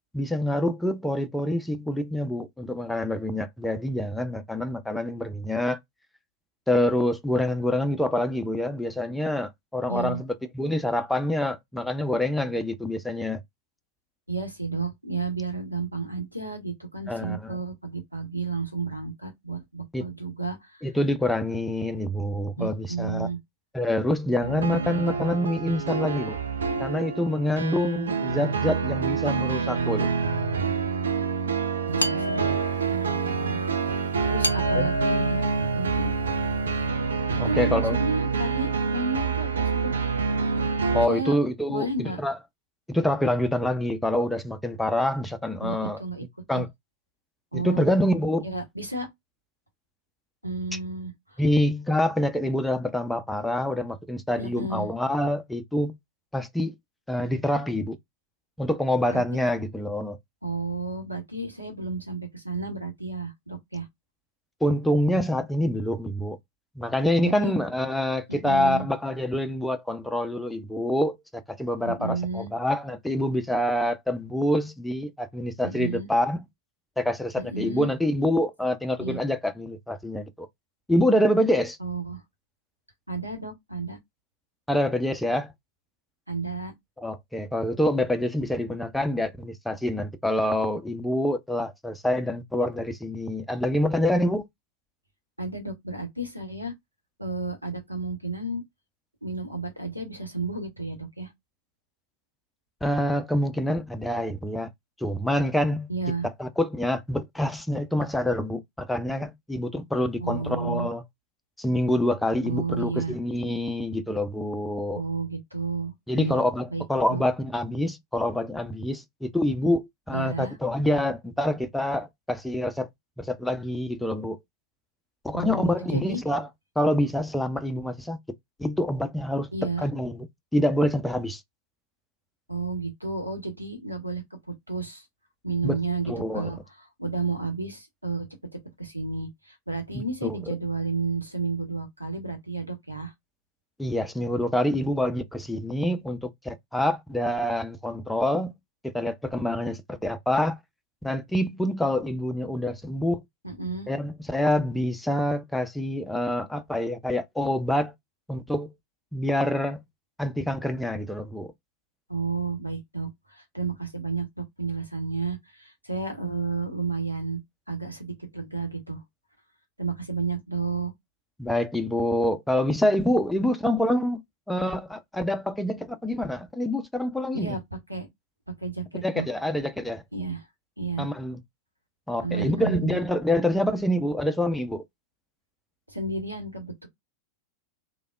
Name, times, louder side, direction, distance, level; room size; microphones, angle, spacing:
voice 1, 0.1-5.8 6.7-13.4 17.1-17.6 19.9-20.0 20.8-23.3 23.7-26.4 26.8-30.1 34.7-34.9 37.4-38.0 40.9-42.3 42.9-46.0 46.5-46.7 47.5-48.5 50.7-50.8 51.4-56.0 56.3-56.7 57.1-58.0 58.6-60.2 64.6-66.4 66.8-76.4 77.0-80.5 80.9-81.8 84.7-85.5 87.0-94.5 102.8-104.7 105.0-105.9 106.4-111.0 111.6-115.0 116.1-122.9 123.2-124.4 125.2-126.5 126.8-128.2 128.6-129.5 129.8-130.3 130.5-131.4 135.6-135.8 136.1-136.5 139.9-140.5 143.8-148.6 148.8-150.6 151.0-153.2 153.9-157.9 158.3-158.7 159.1-159.8 160.2-161.5 171.4-174.2 174.5-177.6 179.0-180.0 181.0-181.4 182.1-184.8, left 1 dB, 5° left, 0.5 m, -26 dB
voice 2, 9.9-10.2 14.3-20.8 22.6-23.4 31.9-32.6 32.9-33.6 34.2-36.1 37.3-39.9 41.1-41.4 41.7-42.2 45.6-46.2 46.5-46.6 47.5-47.9 48.4-49.1 50.4-51.4 54.4-54.9 59.1-59.2 60.4-63.9 67.2-67.5 68.3-68.9 71.8-72.5 75.6-76.1 77.4-77.9 79.0-79.2 81.8-82.2 83.1-84.0 86.3-86.7 95.4-96.7 97.2-98.6 99.2-101.3 105.9-106.3 110.2-110.9 112.4-113.1 114.9-116.4 116.7-116.8 117.1-117.2 120.1-120.6 125.3-126.2 129.5-129.9 132.5-134.2 134.7-135.0 135.4-136.6 137.0-138.3 138.8-143.1 153.4-153.9 162.1-167.4 167.7-169.0 169.8-170.9 177.3-177.6 177.9-178.1 178.6-179.3 180.1-180.5 180.8-181.1 182.2-183.0 185.9-186.9, right 3 dB, 85° right, 0.9 m, -31 dB
sound 1, 24.4-41.1, right 5 dB, 70° right, 0.4 m, -27 dB
bowl resonance, 32.0-33.1 34.4-36.3, left 2 dB, 80° left, 0.3 m, -30 dB
3.3 x 2.2 x 2.3 m
figure-of-eight pair, 90°, 0 cm